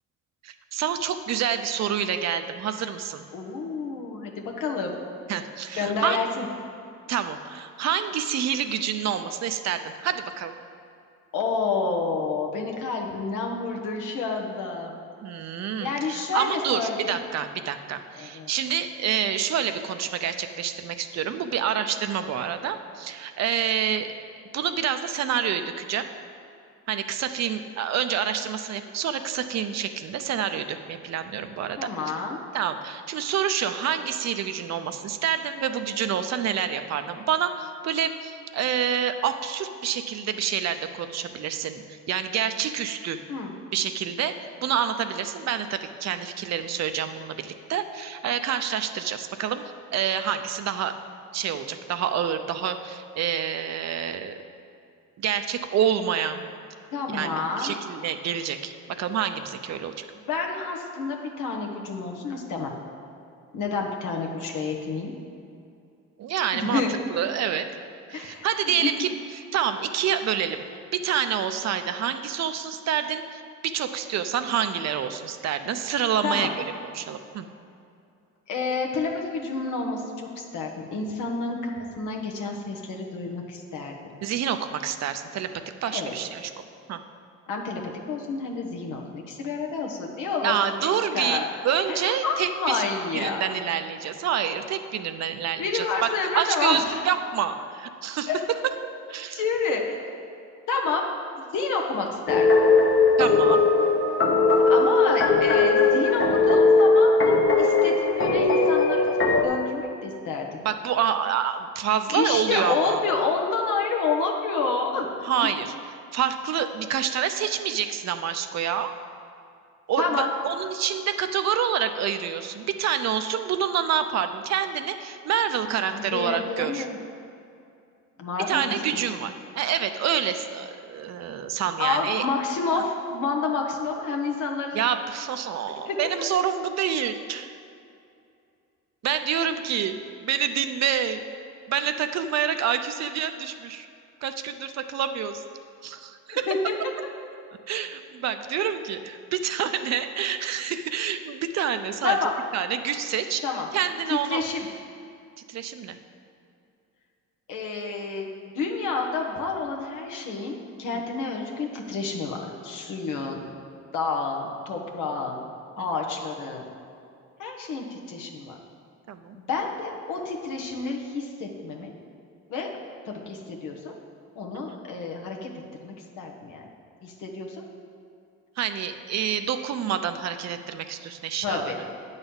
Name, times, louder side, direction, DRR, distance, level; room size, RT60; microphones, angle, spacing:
voice 1, 0.4-3.2 5.3-6.3 7.1-10.5 15.2-24.1 24.5-26.1 26.9-31.9 32.5-43.2 43.7-44.4 44.6-51.0 51.3-54.3 55.2-56.5 57.1-60.1 66.2-66.8 67.1-67.7 68.1-70.6 70.9-76.5 76.9-77.5 84.2-85.5 85.8-86.5 86.9-87.0 90.4-92.9 93.1-98.6 99.1-99.4 103.2-103.6 110.6-113.0 115.2-115.7 116.1-118.9 119.9-126.9 128.4-132.3 134.7-137.6 139.0-141.3 141.7-143.9 144.2-145.4 145.8-146.5 147.7-152.2 152.5-153.4 153.7-154.4 155.5-156.0 160.9-161.0 165.8-165.9 169.1-169.4 178.6-181.7, right 9 dB, 60° right, 9 dB, 0.6 m, -27 dB
voice 2, 3.3-4.9 5.8-6.5 11.3-14.9 15.8-17.2 18.2-18.5 31.8-32.4 43.3-43.5 56.9-57.8 60.1-62.7 63.5-65.1 66.5-66.9 68.1-68.9 76.2-76.5 78.5-83.9 85.9-86.1 87.5-87.8 88.1-90.6 91.1-91.5 91.9-93.4 95.6-97.0 98.3-98.4 99.3-100.0 100.7-101.1 101.4-102.5 104.7-109.1 109.4-110.6 112.1-115.2 115.4-115.5 120.0-120.3 125.9-127.0 128.2-129.0 131.8-134.8 135.8-136.0 146.5-146.7 152.0-152.3 153.4-153.7 154.1-154.7 157.5-158.3 158.5-162.4 162.6-163.4 163.9-165.4 165.8-166.6 167.4-168.6 169.3-171.9 172.5-172.7 173.1-173.9 174.3-175.5 175.8-176.6 177.0-177.6 181.4-181.8, left 4 dB, 85° left, 0 dB, 1.1 m, -29 dB
sound 1, 102.3-109.4, left 3 dB, 45° left, 1.0 m, -19 dB
8.7 x 4.1 x 7.0 m, 2.5 s
cardioid pair, 90°, 30 cm